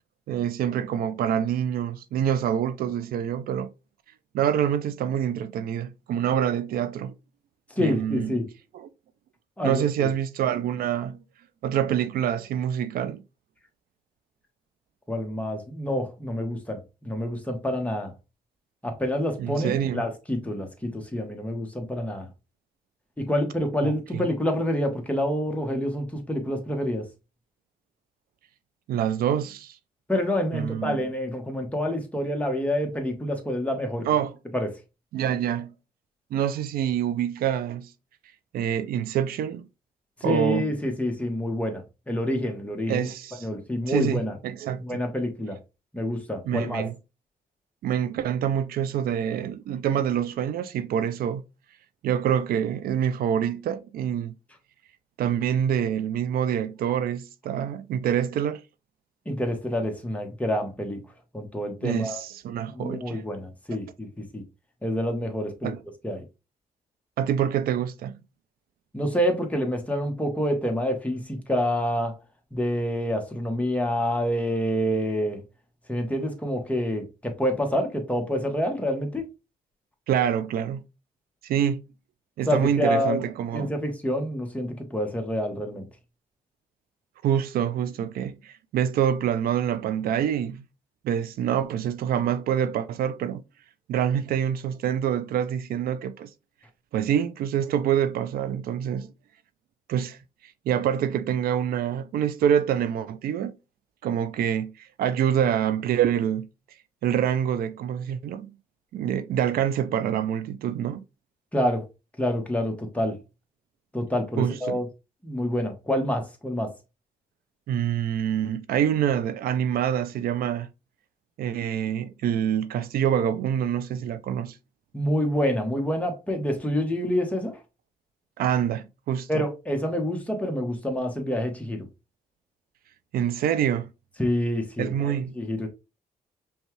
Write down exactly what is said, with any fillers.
eh, siempre como para niños, niños adultos, decía yo, pero no, realmente está muy entretenida, como una obra de teatro. Sí, sí, Em, sí, no sé algo si has así. visto alguna otra película así musical. ¿Cuál más? No, no me gustan, no me gustan para nada. Apenas las ¿En ponen, serio? las quito, las quito, sí, a mí no me gustan para nada. ¿Y cuál, pero cuál es Ok. tu película preferida? ¿Por qué Lado Rogelio son tus películas preferidas? Las dos. Pero no, en, en total, Mm, en, en- como en toda la historia, la vida de películas, ¿cuál es la mejor? ¿Qué oh, te parece? ya, ya. No sé si ubicas eh, Inception Sí, o sí, sí, sí, muy buena. El origen, el origen en es... español, sí, Sí, muy sí, buena, muy exacto. buena película. Me gusta. ¿Cuál Me, más? me, me encanta mucho eso del tema de los sueños y por eso yo creo que es mi favorita. Y también del mismo director está Interestelar. Interestelar es una gran película, con todo el tema, Es una muy joya. buena. Sí, sí, sí, sí. Es de las mejores ¿A, películas que hay. a ti por qué te gusta? No sé, porque le mezclan un poco de tema de física, de astronomía, de... ¿Si me entiendes? Como que, ¿qué puede pasar? Que todo puede ser real, realmente. Claro, claro. Sí, O sea, está muy así sea interesante ciencia como ficción, no siente que pueda ser real realmente. justo, justo que ves todo plasmado en la pantalla y ves, no, pues esto jamás puede pasar, pero realmente hay un sustento detrás diciendo que pues, pues sí, pues esto puede pasar. Entonces, pues, y aparte que tenga una, una historia tan emotiva, como que ayuda a ampliar el, el rango de, ¿cómo decirlo? De, de alcance para la multitud, ¿no? Claro, claro, claro, total, total, por ese Justo. lado, muy buena. ¿Cuál más? ¿Cuál más? Mm, hay una de- animada, se llama eh, El Castillo Vagabundo, no sé si la conoce. Muy buena, muy buena. pe- ¿De Estudio Ghibli es esa? Anda, justo. Pero esa me gusta, pero me gusta más el viaje de Chihiro. En serio, Sí, sí, es el viaje de muy, Chihiro.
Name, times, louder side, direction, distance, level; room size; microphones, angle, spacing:
voice 1, 0.3-3.7 4.3-7.1 7.8-8.3 8.7-8.9 9.6-11.2 11.6-13.2 19.4-20.1 23.8-24.2 28.9-29.8 30.5-31.0 34.0-34.3 35.1-35.7 36.3-37.9 38.5-39.6 40.2-40.7 42.9-43.5 43.9-45.0 46.5-47.0 47.8-51.4 52.0-54.3 55.2-58.6 61.8-63.2 65.6-65.8 67.2-68.1 80.1-80.8 81.4-81.8 82.4-83.7 87.2-90.7 91.0-93.4 93.9-96.3 96.9-99.1 99.9-100.2 100.7-103.5 104.0-106.5 107.0-108.5 108.9-111.0 114.4-114.8 117.7-120.7 121.4-124.6 128.4-129.4 133.1-133.9 134.8-135.4, right 9 dB, 85° right, 0.4 m, -26 dB
voice 2, 7.8-8.5 9.6-10.1 15.1-18.1 18.8-22.3 23.2-27.1 30.1-34.1 34.5-34.7 40.2-43.1 43.4-44.3 44.8-45.6 45.9-46.8 59.3-61.0 61.3-62.2 62.8-64.4 64.8-65.7 66.0-66.2 68.9-72.2 72.5-75.4 75.9-79.3 82.5-83.2 83.5-85.9 111.5-111.8 112.2-113.2 113.9-114.9 115.2-116.7 124.9-127.6 129.3-131.9 134.2-135.7, equal, 10° left, 1.1 m, -27 dB
5.3 x 2.3 x 3.1 m
cardioid pair, 105°, 15 cm